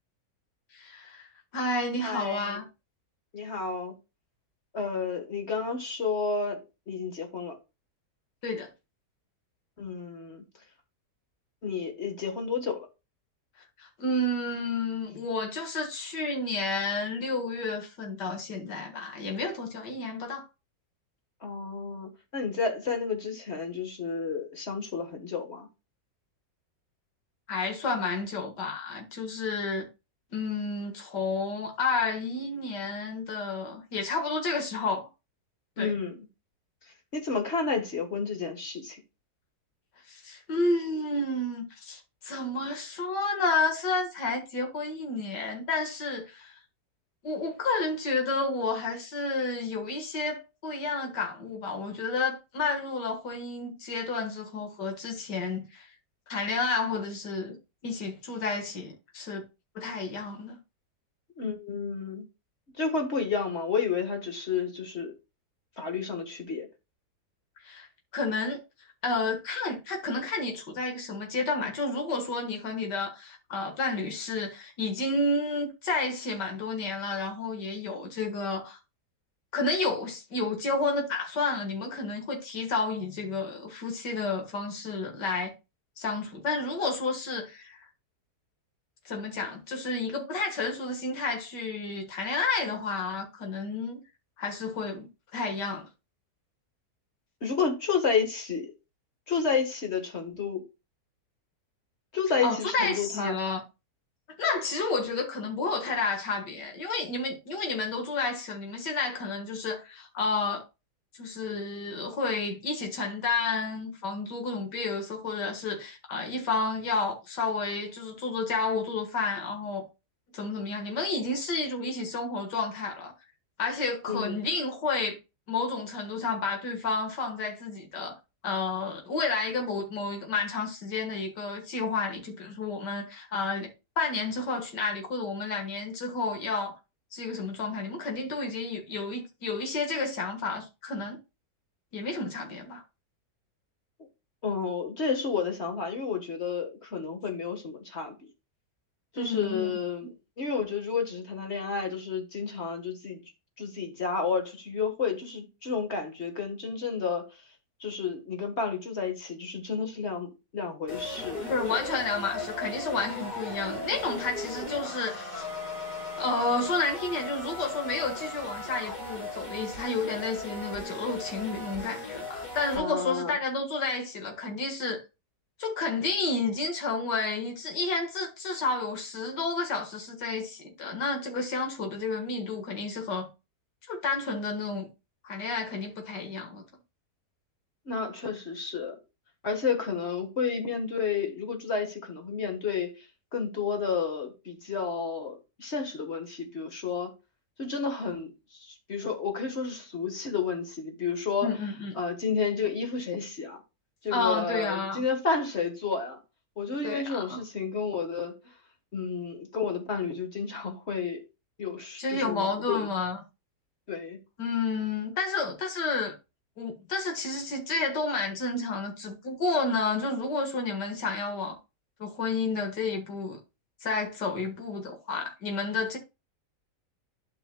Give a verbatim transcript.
嗨，你好嗨，啊！你好，呃，你刚刚说你已经结婚了，对的，嗯，你你结婚多久了？嗯，我就是去年六月份到现在吧，也没有多久，一年不到。哦，那你在在那个之前就是相处了很久吗？还算蛮久吧。就是嗯，从二一年的也差不多这个时候，对。嗯，你怎么看待结婚这件事情？嗯，怎么说呢？虽然才结婚一年，但是我我个人觉得我还是有一些不一样的感悟吧。我觉得迈入了婚姻阶段之后，和之前谈恋爱或者是一起住在一起是不太一样的。嗯，这会不一样吗？我以为它只是就是法律上的区别。可能呃看他可能看你处在一个什么阶段吧。就如果说你和你的呃伴侣是已经在一起蛮多年了，然后也有这个可能有有结婚的打算了，你们可能会提早以这个夫妻的方式来相处。但如果说是怎么讲，就是一个不太成熟的心态去谈恋爱的话，可能还是会不太一样的。如果住在一起，住在一起的程度，住在一哦，起程住在一度它，起了。那其实我觉得可能不会有太大的差别，因为你们因为你们都住在一起了，你们现在可能就是呃，就是会一起承担房租各种 bills，或者是呃一方要稍微就是做做家务、做做饭，然后怎么怎么样，你们已经是一种一起生活的状态了，而且肯嗯。定会某种程度上把对方放在自己的呃未来一个某某一个蛮长时间的一个计划里，就比如说我们呃半年之后要去哪里，或者我们两年之后要是一个什么状态，你们肯定都已经有有一有一些这个想法，可能也没什么差别吧。嗯，这也是我的想法，因为我觉得可能会没有什么差别，就嗯是因为我觉得如果只是谈谈恋爱，就是经常就自己住住自己家，偶尔出去约会，就是这种感觉跟真正的就是你跟伴侣住在一起，就是真的是两两回事，我觉得。对，完全两码事，肯定是完全不一样的。那种它其实就是，呃，说难听点，就如果说没有继续往下一步走的意思，它有点类似于那个酒肉情侣那种感觉吧。但如果说是大啊，家都住在一起了，肯定是，就肯定已经成为你至一天至至少有十多个小时是在一起的，那这个相处的这个密度肯定是和就单纯的那种谈恋爱肯定不太一样了的。那确实是，而且可能会面对，如果住在一起，可能会面对更多的比较现实的问题，比如说，就真的很，比如说，我可以说是俗气的问题，比如说，嗯嗯嗯，呃，今天这个衣服谁洗啊？这啊，对个今呀，天饭谁做呀？我就因为这种事对呀。情跟我的，嗯，跟我的伴侣就经常会有就是就是有矛盾矛盾，吗？对，嗯，但是但是，嗯，但是其实其实这些都蛮正常的，只不过呢，就如果说你们想要往就婚姻的这一步再走一步的话，你们的这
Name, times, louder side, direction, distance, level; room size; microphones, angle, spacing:
voice 1, 0.7-2.7 8.4-8.7 13.8-20.5 27.5-29.9 30.3-35.1 35.8-36.0 40.1-46.6 47.2-55.9 56.3-57.6 57.8-59.5 59.8-60.6 67.6-67.9 68.1-68.6 69.0-78.8 79.5-85.5 86.0-87.7 89.1-94.0 94.4-95.1 95.3-95.9 102.4-103.6 104.4-110.6 111.2-119.9 120.3-123.1 123.6-125.2 125.5-128.2 128.4-133.7 134.0-136.8 137.1-141.2 141.9-142.8 149.2-150.1 161.4-165.5 166.2-175.0 175.6-183.3 183.9-184.9 185.2-186.6 201.4-202.0 204.1-205.0 206.8-207.4 212.0-213.2 214.4-216.1 216.6-221.6 222.0-223.4 223.8-226.0, left 3 dB, 80° left, 2.2 m, -31 dB
voice 2, 2.0-2.6 3.3-3.9 4.7-7.6 9.8-10.4 11.6-12.9 21.4-25.7 35.8-36.2 37.1-39.0 61.4-62.2 62.8-65.1 65.8-66.7 97.4-98.7 99.3-100.6 102.1-103.4 124.1-124.4 144.4-148.1 149.1-153.2 153.6-157.2 157.8-161.4 172.8-173.4 187.9-189.0 189.4-192.9 193.3-197.1 197.6-198.3 198.6-201.5 202.0-203.6 204.0-206.2 206.6-208.3 208.9-211.2 211.6-212.9 213.9-214.2, left 5 dB, 40° left, 1.6 m, -31 dB
sound 1, 160.9-172.8, left 2 dB, 25° left, 2.9 m, -37 dB
12.0 x 5.5 x 2.3 m
omnidirectional pair, 1.8 m